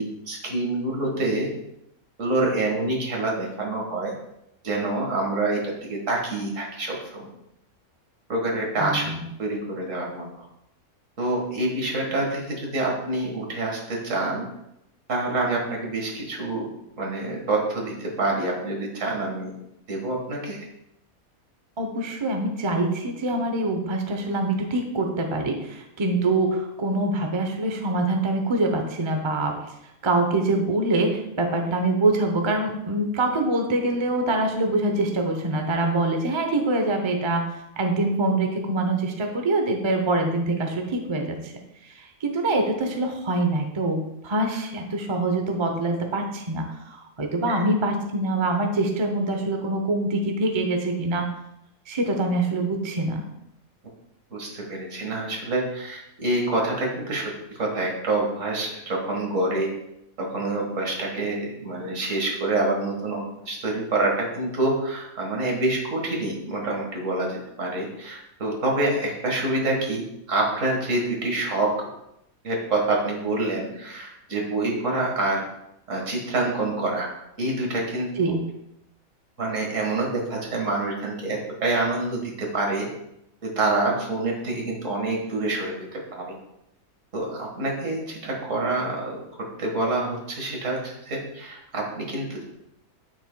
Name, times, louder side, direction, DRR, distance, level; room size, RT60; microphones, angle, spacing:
voice 1, 0.0-1.5 2.2-4.1 4.6-7.3 8.3-9.1 9.4-10.5 11.2-14.5 15.1-19.5 19.9-20.7 47.5-47.7 54.3-59.7 60.2-71.9 72.4-75.5 75.9-77.1 77.4-78.1 79.4-82.9 83.4-86.3 87.1-92.4, right 2 dB, 60° right, -1 dB, 2.0 m, -27 dB
voice 2, 8.8-9.2 21.8-29.6 30.0-41.5 41.8-51.3 51.9-53.2 78.2-78.4, right 2 dB, 30° right, 4 dB, 0.6 m, -24 dB
8.9 x 7.4 x 2.2 m, 0.82 s
omnidirectional pair, 1.5 m